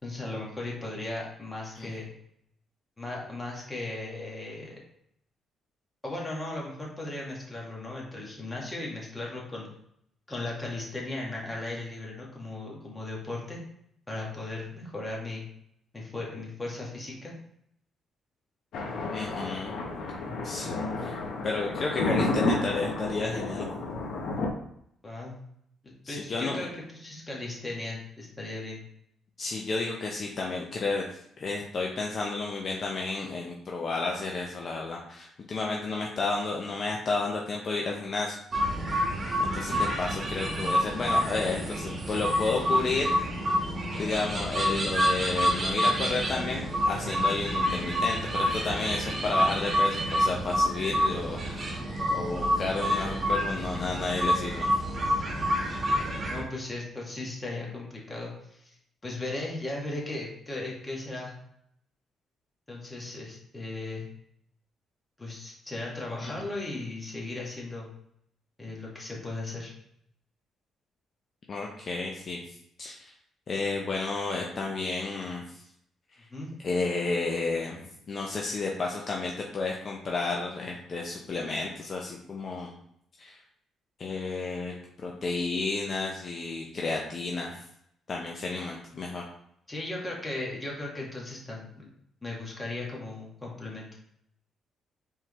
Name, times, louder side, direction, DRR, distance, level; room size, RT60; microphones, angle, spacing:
voice 1, 0.0-2.1 3.0-4.7 6.0-9.7 10.3-13.6 14.1-15.5 15.9-17.3 25.0-25.5 26.1-28.8 39.6-39.9 55.9-58.7 59.0-61.3 62.7-64.0 65.2-67.9 68.6-69.7 76.3-76.5 89.7-91.9 92.2-93.9, left 2 dB, 20° left, -3 dB, 1.7 m, -37 dB
Thunder, 18.7-24.5, left 2 dB, 75° left, 0.9 m, -31 dB
voice 2, 19.1-19.7 20.4-21.2 21.4-23.7 26.0-26.6 29.4-38.4 39.4-43.2 43.5-43.6 44.0-51.7 52.1-54.7 66.2-66.3 71.5-72.4 72.8-73.1 73.5-75.6 76.2-76.3 76.6-82.7 83.2-83.4 84.0-84.7 85.0-87.6 88.1-89.3, left 3 dB, 45° left, -1 dB, 0.7 m, -32 dB
sound 1, 38.5-56.4, equal, 40° right, 1.3 m, -28 dB
4.5 x 3.7 x 3.1 m, 0.71 s
cardioid pair, 90°, 0 cm